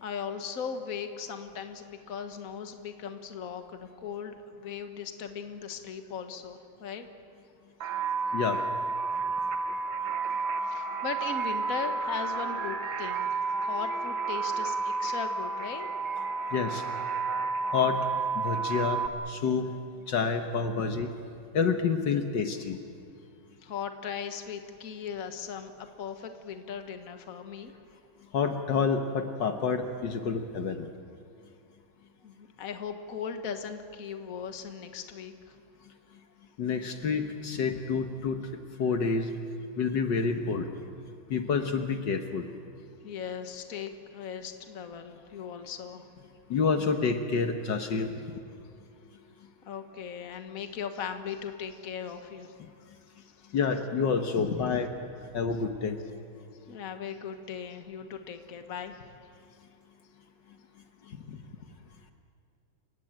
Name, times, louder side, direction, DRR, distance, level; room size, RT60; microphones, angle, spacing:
voice 1, 0.0-7.0 10.7-15.9 23.6-27.7 32.2-35.6 37.5-37.6 40.4-40.6 43.0-46.1 48.0-48.1 49.7-52.5 53.2-53.3 54.3-54.6 56.7-59.1 61.1-61.6, left 7 dB, 45° left, 7 dB, 1.6 m, -38 dB
sound 1, 7.8-19.1, right 4 dB, 75° right, 1.8 m, -31 dB
voice 2, 16.5-16.8 17.7-18.0 18.4-19.7 20.1-21.1 21.5-22.8 28.3-30.9 36.6-38.5 38.8-39.3 39.8-40.7 41.3-42.5 46.5-48.1 53.5-54.9 55.3-56.0 61.1-61.2, left 5 dB, 65° left, 6 dB, 1.8 m, -28 dB
29.0 x 16.5 x 9.0 m, 2.4 s
omnidirectional pair, 2.2 m